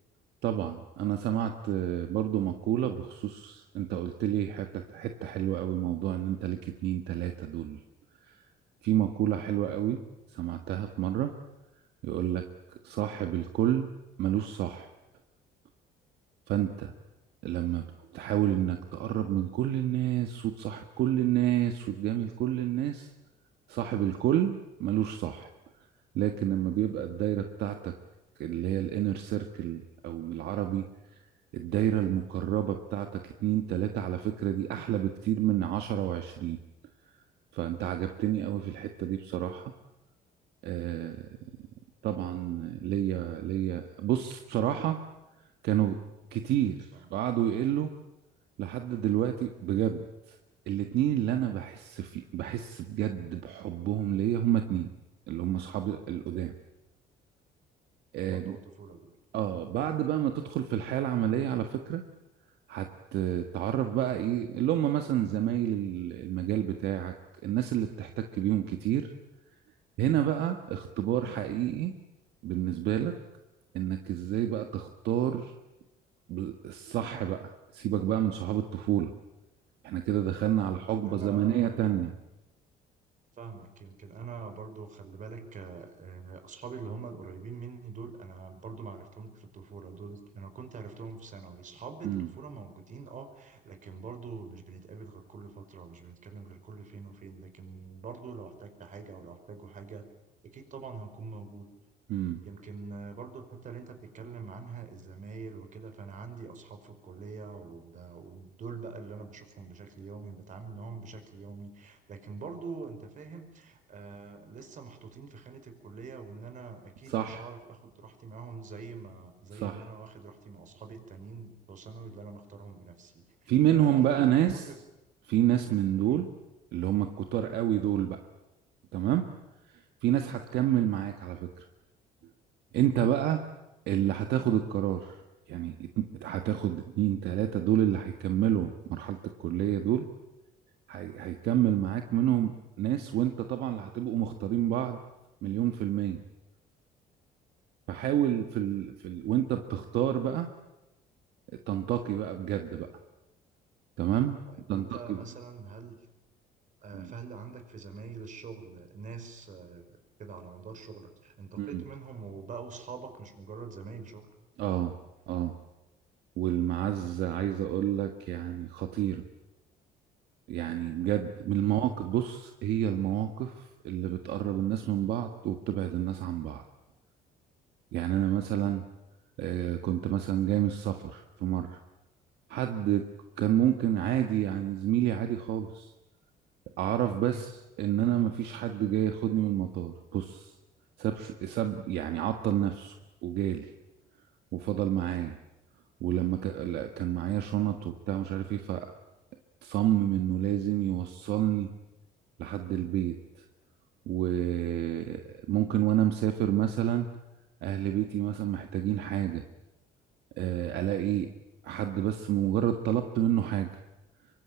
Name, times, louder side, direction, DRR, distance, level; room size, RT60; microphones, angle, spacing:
voice 1, 0.4-7.8 8.2-8.4 8.8-10.0 10.3-11.3 12.0-12.5 12.7-13.9 14.2-14.9 16.5-16.9 17.4-17.8 18.1-23.1 23.7-25.5 26.1-27.9 28.4-30.8 31.5-36.6 37.5-39.7 40.6-41.3 42.0-45.0 45.6-46.0 46.3-47.9 48.6-50.4 50.7-54.9 55.3-56.5 58.1-58.6 59.3-62.0 62.7-67.1 67.4-69.1 70.0-71.9 72.4-73.2 73.7-75.5 76.3-79.1 79.8-82.1 92.0-92.3 102.1-102.4 117.1-117.5 119.5-119.8 123.5-124.6 125.3-126.3 126.7-128.2 128.9-129.2 130.0-131.6 132.7-133.4 133.9-135.2 135.5-140.1 140.9-145.0 145.4-146.2 147.9-150.5 151.7-152.9 154.0-154.4 154.7-155.2 156.9-157.1 161.6-161.8 164.6-164.9 165.3-165.5 166.4-169.2 170.5-176.6 177.9-178.8 179.4-181.8 182.5-183.1 183.4-185.9 186.8-190.5 191.0-192.9 193.2-193.7 194.5-195.4 196.0-198.9 199.6-201.7 202.4-203.2 204.1-207.1 207.6-209.4 210.4-211.3 211.6-213.7, right 11 dB, 75° right, 6 dB, 1.7 m, -29 dB
voice 2, 58.2-59.1 80.6-81.9 83.4-100.0 100.4-101.7 102.4-124.8 154.5-156.0 156.8-164.3 171.6-171.9 187.3-187.4, right 5 dB, 50° right, 7 dB, 5.4 m, -44 dB
25.0 x 24.0 x 9.1 m, 0.99 s
cardioid pair, 110°, 17 cm